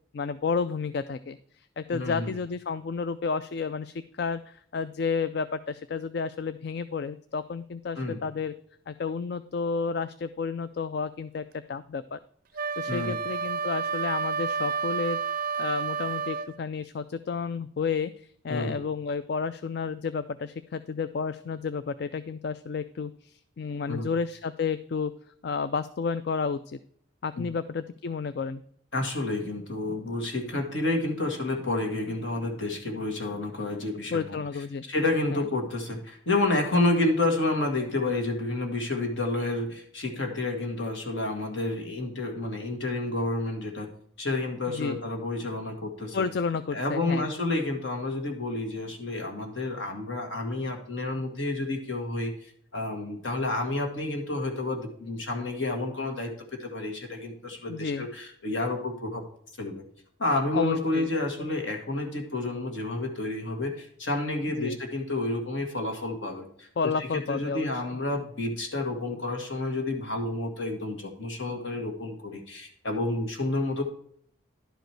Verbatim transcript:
মানে বড় ভূমিকা থাকে। একটা হুম, জাতি হুম। যদি সম্পূর্ণরূপে অসি মানে শিক্ষার আ যে ব্যাপারটা সেটা যদি আসলে ভেঙে পড়ে, তখন কিন্তু আসলে হুম, তাদের একটা উন্নত রাষ্ট্রে পরিণত হওয়া কিন্তু একটা টাফ ব্যাপার। তো হুম, সেক্ষেত্রে কিন্তু আসলে আমাদের সকলের আ মোটামুটি একটুখানি সচেতন হয়ে অ্যা হুম, এবং ওই পড়াশোনার যে ব্যাপারটা, শিক্ষার্থীদের পড়াশোনার যে ব্যাপারটা, এটা কিন্তু আসলে একটু উম মানে হুম। জোরের সাথে একটু আ বাস্তবায়ন করা উচিত। আপনি ব্যাপারটাতে কি মনে করেন? আসলেই কিন্তু শিক্ষার্থীরাই কিন্তু আসলে পরে গিয়ে কিন্তু আমাদের দেশকে পরিচালনা করার যে বিষয়টা, পরিচালনা করবে জি। সেটা কিন্তু হ্যাঁ, করতেছে। যেমন এখনো কিন্তু আসলে আমরা দেখতে পাই যে বিভিন্ন বিশ্ববিদ্যালয়ের শিক্ষার্থীরা কিন্তু আসলে আমাদের ইন্টার মানে ইন্টারিম গভর্নমেন্ট যেটা, সেটা কিন্তু জি, আসলে তারা পরিচালনা করতেছে। পরিচালনা করছে। এবং হ্যাঁ, আসলেই কিন্তু আমরা যদি বলি যে আসলে আমাদের আমরা আমি আপনার মধ্যে যদি কেউ হই, আম তাহলে আমি আপনি কিন্তু হয়তোবা দ সামনে গিয়ে এমন কোন দায়িত্ব পেতে পারি সেটা কিন্তু আসলে জি, দেশের ইয়ার উপর প্রভাব ফেলবে। আ আমি মনে করি অবশ্যই। যে আসলে এখনের যে প্রজন্ম যেভাবে তৈরি হবে, সামনে গিয়ে জি, দেশটা কিন্তু ঐরকমই ফলাফল পাবে। তো ফলাফল সেক্ষেত্রে পাবে যদি অবশ্যই। আমরা বীজটা রোপণ করার সময় যদি ভালো মতো একদম যত্ন সহকারে রোপণ করি এবং সুন্দর মতো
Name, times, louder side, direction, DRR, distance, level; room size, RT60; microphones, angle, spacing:
voice 1, 0.1-8.5 8.9-12.2 12.8-15.2 15.6-25.1 25.4-26.8 27.2-28.6 34.1-34.8 35.3-35.5 44.7-45.0 46.1-47.3 57.7-58.1 60.3-61.1 64.6-64.8 66.8-68.0, left 5 dB, 55° left, 13 dB, 0.4 m, -31 dB
voice 2, 1.9-2.3 8.0-8.2 12.9-13.2 18.5-18.8 23.9-24.1 27.4-27.5 28.9-34.2 34.9-43.9 44.2-46.3 46.7-52.3 52.7-56.3 56.6-59.2 59.6-59.8 60.2-66.7 67.0-73.8, left 2 dB, 70° left, 3 dB, 2.0 m, -30 dB
Wind instrument woodwind instrument, 12.6-16.5, right 5 dB, 45° right, 0.4 m, -30 dB
11.5 x 5.1 x 4.5 m, 0.65 s
head